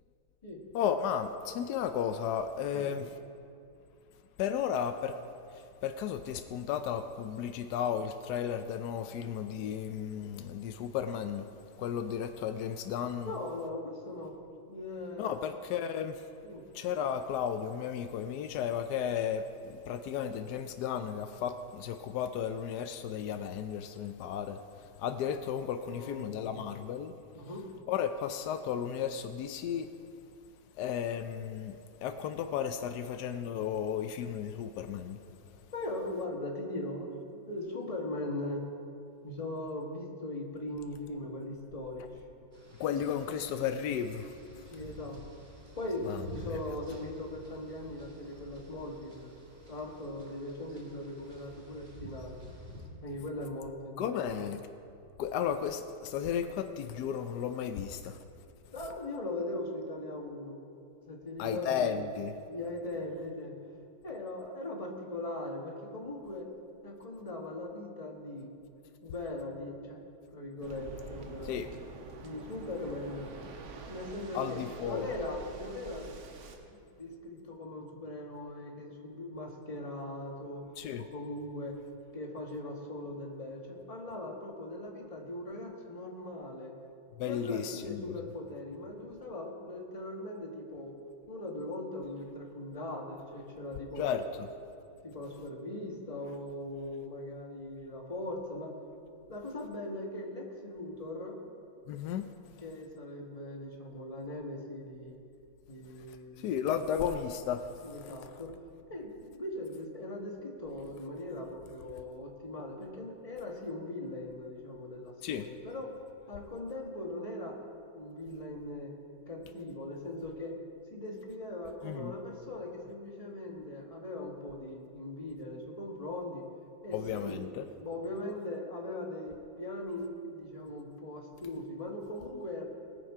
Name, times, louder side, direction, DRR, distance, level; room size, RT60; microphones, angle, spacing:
voice 1, 0.7-3.1 4.4-5.1 5.8-11.4 11.8-13.3 15.2-16.2 16.7-24.6 25.0-27.1 27.9-29.9 30.8-35.2 42.8-44.3 46.0-46.2 54.0-54.6 55.2-58.2 61.4-62.3 71.4-71.7 74.3-75.0 80.8-81.0 87.2-88.2 94.0-94.2 101.9-102.3 106.4-107.6 115.2-115.5 121.8-122.1 126.9-127.6, left 8 dB, 75° left, 7 dB, 1.0 m, -34 dB
voice 2, 13.2-14.4 14.7-15.6 16.4-16.6 25.9-26.8 27.3-27.7 35.7-38.7 39.2-42.1 42.9-43.1 44.7-45.2 45.7-49.3 49.7-52.4 53.0-54.5 58.7-60.6 61.1-62.1 62.5-63.6 64.0-66.5 66.8-68.5 69.0-70.0 70.3-71.6 72.2-73.3 73.9-76.2 76.7-80.6 81.0-81.8 82.1-86.7 87.2-91.0 91.3-94.2 95.0-98.8 99.3-101.4 102.6-105.2 105.7-106.7 107.8-108.5 108.9-115.9 116.3-117.6 117.9-118.9 119.3-120.6 120.9-126.5 126.8-127.4 127.8-132.6, left 1 dB, 20° left, 0 dB, 1.3 m, -40 dB
sound 1, 42.5-52.9, right 2 dB, 30° right, 2.3 m, -50 dB
Waves surf, 70.6-76.5, right 4 dB, 85° right, 1.9 m, -47 dB
20.0 x 7.3 x 4.8 m, 2.5 s
omnidirectional pair, 2.2 m